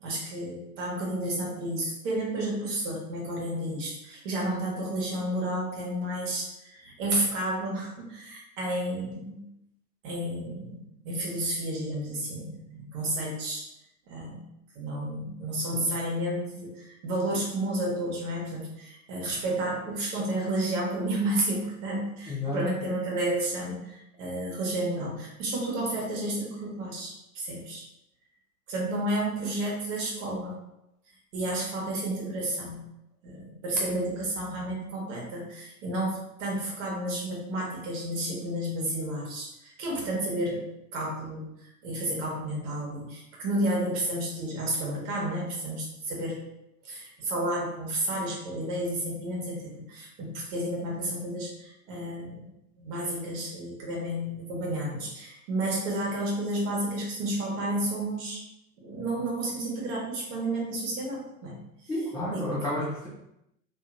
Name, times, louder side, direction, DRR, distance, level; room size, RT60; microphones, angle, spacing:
voice 1, 0.0-9.4 10.0-13.6 14.1-14.4 14.7-27.8 28.7-30.5 31.3-32.8 33.2-40.6 40.9-41.4 41.8-46.4 46.8-52.5 52.8-58.4 58.8-61.6 62.3-62.4, right 1 dB, 50° right, -2 dB, 1.2 m, -31 dB
voice 2, 22.3-22.6 61.9-63.1, left 1 dB, 10° left, -12 dB, 0.4 m, -30 dB
2.8 x 2.6 x 2.5 m, 0.85 s
hypercardioid pair, 100°, 49 cm